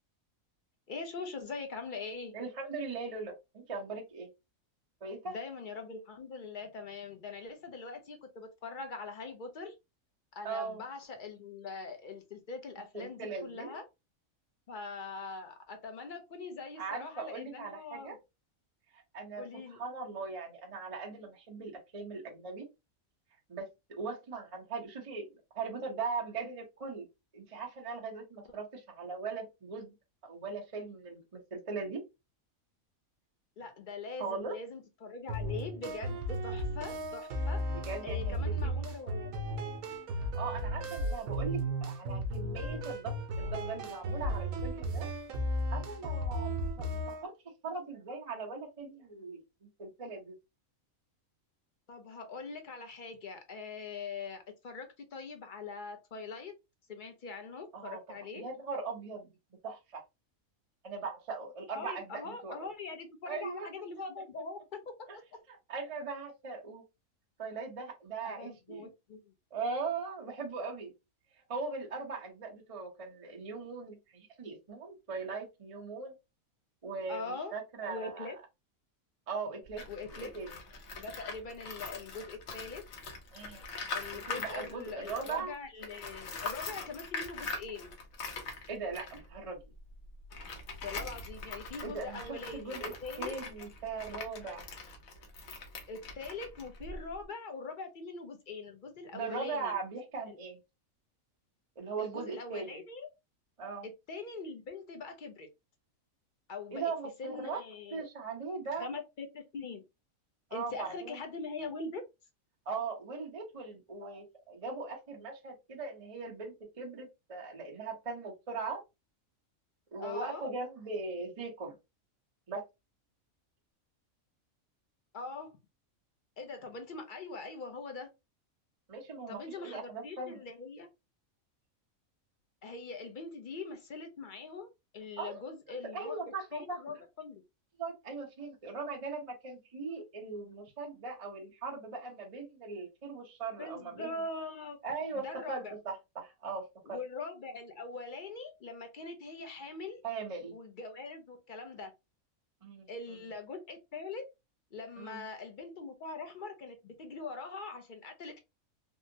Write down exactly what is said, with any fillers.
ايه شوشو، ازيك عاملة ايه؟ الحمد لله لولا، انت اخبارك ايه؟ كويسه. دايما يا رب، الحمد لله تمام. ده انا لسه دلوقتي كنت بتفرج على هاري بوتر. انا اه، بعشق ال- السلسلة الافلام دي السلسله دي. كلها. فاتمنى تكوني زيي عارفه الصراحة اقول لك على لانها. حاجه. انا قوليلي. سبحان الله، يعني انا على قد ما بحب الافلام الاجنبي بس واسمع عن هاري. شوفي، هاري بوتر ده بجد للكل. انت عارفه ان انا لغايه دلوقتي ما اتفرجتش على ولا جزء او ولا فيلم من من السلسله دي لا، ده لازم خالص. لازم تتفرجي عليه، بجد تحفة تحفة. بجد يعني إيه كمان هيعجبني. معمولة روايات. اه، انا عارفه ان انا بقول لك على كميه الضغط الضجه اللي معموله على الفيلم ده. انا ما ما فكرتش اتفرج ازاي على ولا فيلم من السلسله دي. طب هقولك على حاجة، اه اتفرجتي طيب على توايلايت؟ سمعتي عنه؟ اه اتفرجتي طبعا، يا عليه؟ نهار ابيض، ده تحفه. انا بعشقه الاربع طيب اجزاء اهو اهو، بتوعه. يعني تتفرجي على الحاجات اللي ايوه، فوق ده اهو. انا بعشقه. تويلايت ده ده انا عشقي. بموت فيه. اه، بحبه قوي. هو بالاربع اجزاء بتوعه كان نيو مون، متهيألي اسمهم تويلايت نيو مون. ومش اه، فاكره. واكليب. اه، اكليبس وايه واكليب تاني؟ ده تقريبا ال- الجزء الثالث. مم. في بقى الجزء الجزء ال- الرابع. الرابع ال- الرابع كمان في منه جزئين. ايه ده؟ لا، بتهرجي. والله العظيم، يعني في ايه ده؟ جزء انا شفت اولاني الجزء وثالث. الثاني بتاع الرابع. الثالث وفي الرابع، والرابع في منه جزئين. الجزء ده الرابع الاولاني بيحكي عن ايه؟ اللي هو الجزء الجزء الاولاني. الثالث. اه. التاني ان البنت بقى كبرت او ايه ده؟ بقت ما في سن اتفرجتش عليه ده. خمس ست سنين. اه، انت اخرك وبعدين. لحد ما هي ولدت. اه، ولدت وال- وجابوا اخر مشهد كده ان هي البنت كبرت، آه، لانها بتنمو بسرعه. وواقفه اه جنب زيكم بس. اه. ايه ده؟ طب انت ما ايوه ايوه هو ده. ماشي، ما هو ما طب انت فيش ما اي احداث حضرتيش تانية. اللي هي هي البنت دي مثلت معاهم اه، الجزء اللي هو ايوه صح التاني صح. والرابع كله. ايوه ايوه، فهمت. الرابع ده لما كان فيه المشاهده او الحرب بقى ما بين الخير والشر، او ما بين. بالظبط، ايوه ده الرابع. افتكرت، صح صح، اه افتكرت. والرابع الاولاني لما كانت هي حامل حامل. والجواز والكلام ده. مم، مم، الجزء الثالث مم. لما البنت ام شعر احمر كانت بتجري وراها عشان قتلت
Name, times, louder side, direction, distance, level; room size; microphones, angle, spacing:
voice 1, 0.9-2.3 5.2-9.7 10.3-13.8 14.7-18.2 19.4-19.8 33.6-37.7 38.0-39.3 51.9-56.5 56.9-58.4 61.7-64.8 65.3-65.4 68.2-69.2 77.1-77.5 77.9-78.4 79.9-80.3 81.0-82.8 83.9-87.9 90.8-93.4 95.9-99.7 100.3-100.4 102.0-103.1 103.8-105.5 106.5-106.9 107.2-108.0 108.7-109.8 110.5-112.0 120.0-120.5 125.1-125.6 126.4-128.1 129.3-130.9 132.6-136.2 136.5-137.4 143.6-144.8 145.2-145.7 146.8-150.0 150.5-151.9 152.9-154.3 154.7-158.4, left 3 dB, 60° left, 0.5 m, -42 dB
voice 2, 2.3-4.3 5.0-5.3 10.4-10.8 12.9-13.7 16.8-18.2 18.9-19.4 19.7-22.7 23.5-23.7 24.0-27.1 27.3-29.9 30.2-32.0 34.2-34.6 37.7-38.8 40.2-45.1 45.7-47.3 47.6-49.4 49.8-50.3 57.7-58.0 58.3-59.3 59.6-60.0 60.8-62.7 63.2-63.7 65.1-65.2 65.7-66.8 67.4-68.9 69.5-70.9 71.5-76.1 76.8-78.3 79.3-79.8 80.1-80.6 83.3-83.6 84.3-85.5 88.7-89.6 91.8-92.9 93.2-94.7 99.1-100.6 101.8-102.8 103.6-103.9 106.7-107.6 107.9-108.9 110.5-111.2 112.7-118.8 119.9-121.7 122.5-122.6 128.9-130.4 135.2-135.4 135.7-136.8 137.8-144.1 144.8-147.0 150.0-150.5 152.6-152.9 155.0-155.2, right 4 dB, 30° right, 0.7 m, -39 dB
sound 1, 35.3-47.2, equal, 80° right, 1.1 m, -35 dB
Tools, 79.7-85.5 85.8-97.3, left 3 dB, 75° left, 1.2 m, -43 dB
3.6 x 2.0 x 2.6 m
omnidirectional pair, 1.5 m